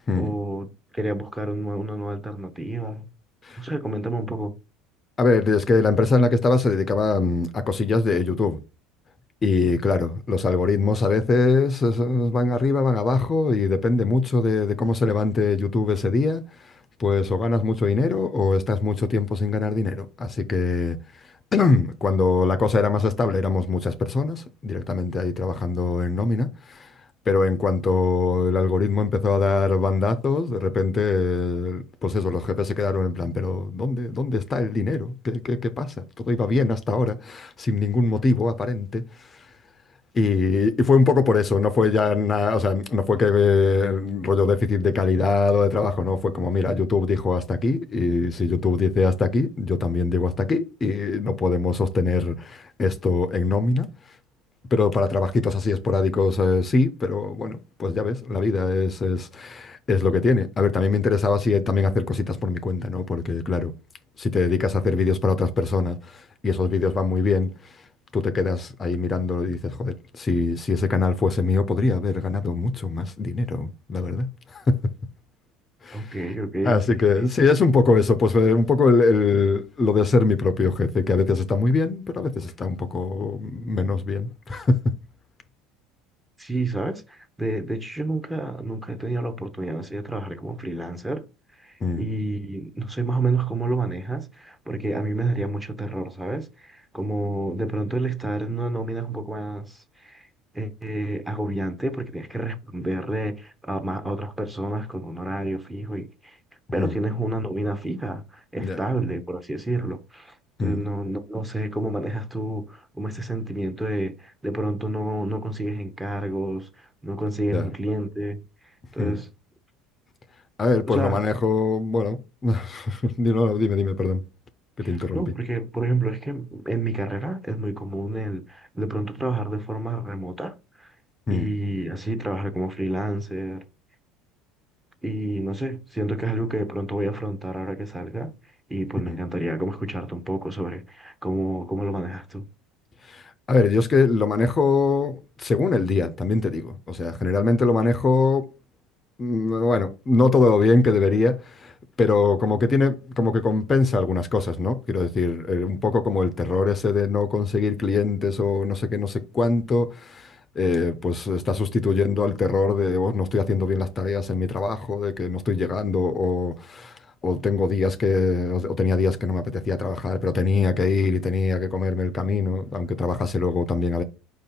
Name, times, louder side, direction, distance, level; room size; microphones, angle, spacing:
voice 1, 0.2-3.1 3.6-4.6 75.9-76.8 77.2-77.3 77.5-77.6 86.4-91.2 91.6-100.3 100.5-106.4 106.7-118.4 118.9-119.3 120.8-121.3 124.8-130.9 131.3-133.6 135.0-138.3 138.7-142.4, right 2 dB, 10° right, 0.8 m, -29 dB
voice 2, 5.2-8.6 9.4-21.0 21.5-26.9 27.3-39.5 40.1-54.2 54.7-63.7 64.2-67.8 68.1-74.8 75.8-76.2 76.6-84.8 91.8-92.0 106.8-107.0 108.6-108.8 110.6-110.8 117.5-117.7 119.0-119.2 120.6-124.2 124.8-125.2 131.3-131.5 139.1-139.2 143.0-148.5 149.2-174.0, left 4 dB, 30° left, 0.5 m, -22 dB
4.9 x 2.7 x 3.9 m
hypercardioid pair, 70°, 0 cm